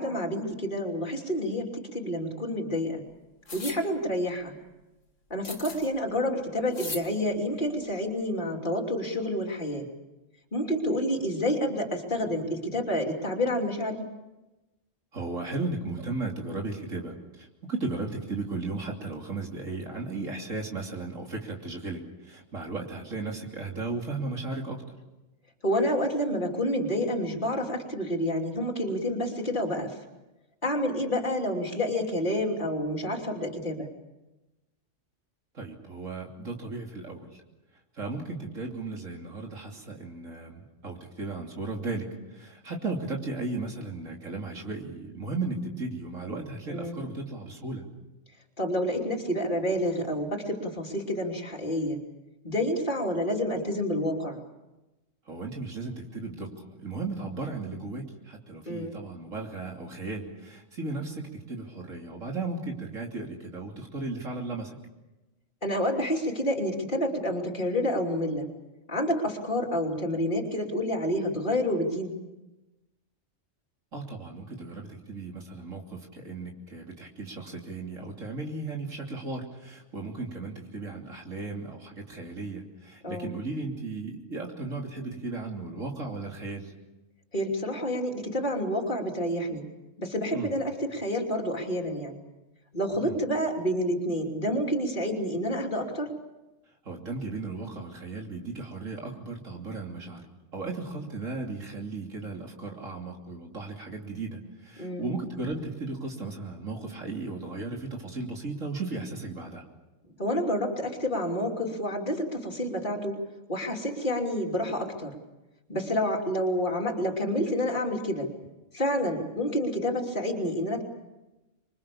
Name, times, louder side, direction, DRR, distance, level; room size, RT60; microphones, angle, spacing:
voice 1, 0.0-3.0 3.5-4.5 5.3-9.8 10.5-14.1 25.6-30.0 30.6-33.9 46.7-47.0 48.6-52.0 52.4-54.4 58.7-59.0 65.6-68.5 68.9-72.1 83.0-83.3 87.3-89.6 90.0-92.2 92.7-96.1 104.8-105.1 110.1-113.2 113.5-115.1 115.7-118.3 118.7-120.8, equal, 40° left, 0 dB, 3.3 m, -29 dB
sound 1, 3.5-3.8 5.4-5.9 6.7-7.1, left 3 dB, 75° left, 2.5 m, -38 dB
voice 2, 15.1-24.8 35.5-37.4 37.9-47.9 55.3-64.8 73.9-86.7 90.3-90.5 93.0-93.1 96.9-100.2 100.5-109.6, right 3 dB, 80° right, 0 dB, 3.5 m, -36 dB
26.5 x 23.5 x 7.0 m, 1.0 s
omnidirectional pair, 1.3 m